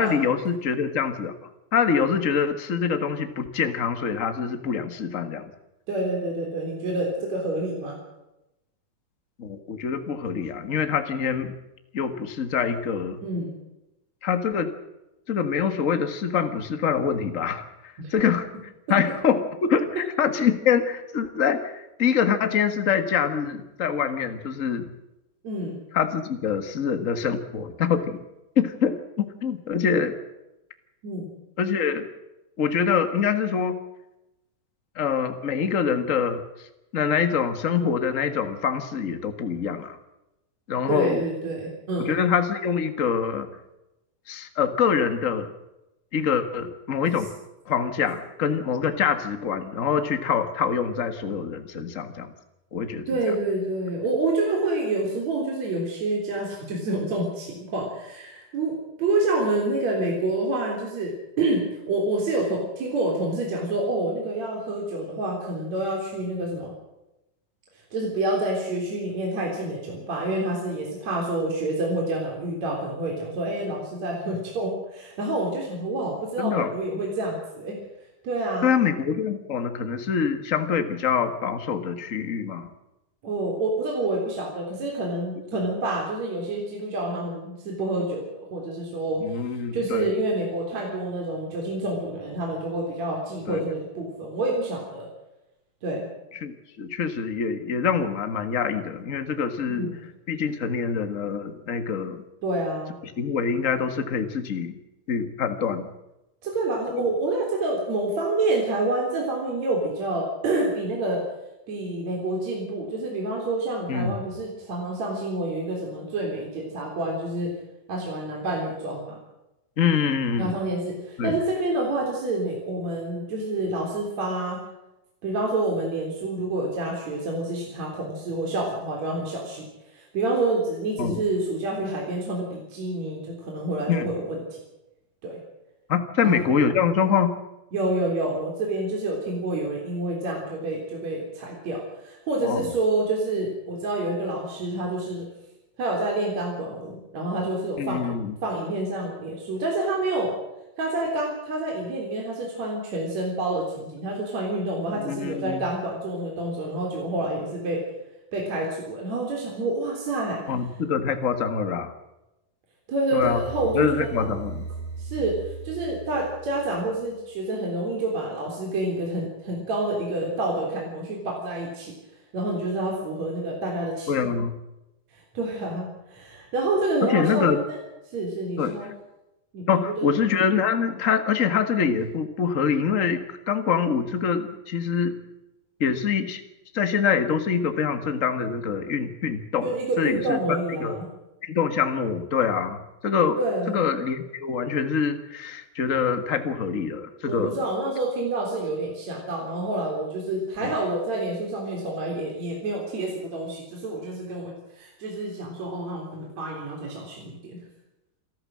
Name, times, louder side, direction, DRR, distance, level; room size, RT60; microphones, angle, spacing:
voice 1, 0.0-1.3 1.7-5.5 9.4-11.5 11.9-13.2 14.2-14.7 15.3-18.5 18.9-24.9 25.9-28.2 28.5-30.1 31.6-32.1 32.6-33.8 34.9-36.4 36.9-40.0 40.7-41.2 42.0-43.5 44.3-45.5 46.1-47.3 47.7-52.3 52.7-53.3 76.4-76.7 78.6-82.7 89.2-90.1 93.5-93.6 96.4-99.9 100.3-102.2 103.2-104.7 105.1-105.9 106.9-107.0 113.9-114.1 119.8-120.6 121.2-121.4 131.0-131.2 133.9-134.1 135.9-137.4 142.4-142.7 147.8-148.3 154.9-155.6 160.5-161.9 163.1-163.4 163.7-164.7 174.1-174.6 177.0-177.6 178.6-178.9 179.7-185.2 185.8-186.4 186.7-189.7 190.0-191.0 191.5-193.4 193.7-197.6 200.6-200.7, left 7 dB, 40° left, 8 dB, 1.1 m, -25 dB
voice 2, 5.9-8.0 13.2-13.5 18.0-18.1 25.4-25.8 31.0-31.3 40.9-42.2 53.1-58.7 59.0-66.7 67.9-77.8 78.2-78.7 83.2-89.2 89.7-95.1 95.8-96.1 99.7-99.9 102.4-102.9 106.4-111.2 111.7-117.5 117.9-119.2 120.4-124.6 125.2-129.7 129.9-134.6 135.2-135.4 136.2-136.3 137.7-145.3 145.8-148.0 148.4-150.3 150.8-157.8 158.3-160.4 162.9-164.1 165.0-165.3 165.6-171.9 172.3-174.1 175.3-177.8 178.1-178.9 179.5-180.2 189.6-191.1 193.4-193.8 197.3-207.6, right 2 dB, 55° right, -1 dB, 4.8 m, -28 dB
sound 1, 163.2-167.3, right 3 dB, 25° left, 8.5 m, -38 dB
27.5 x 13.0 x 7.7 m, 0.94 s
omnidirectional pair, 3.9 m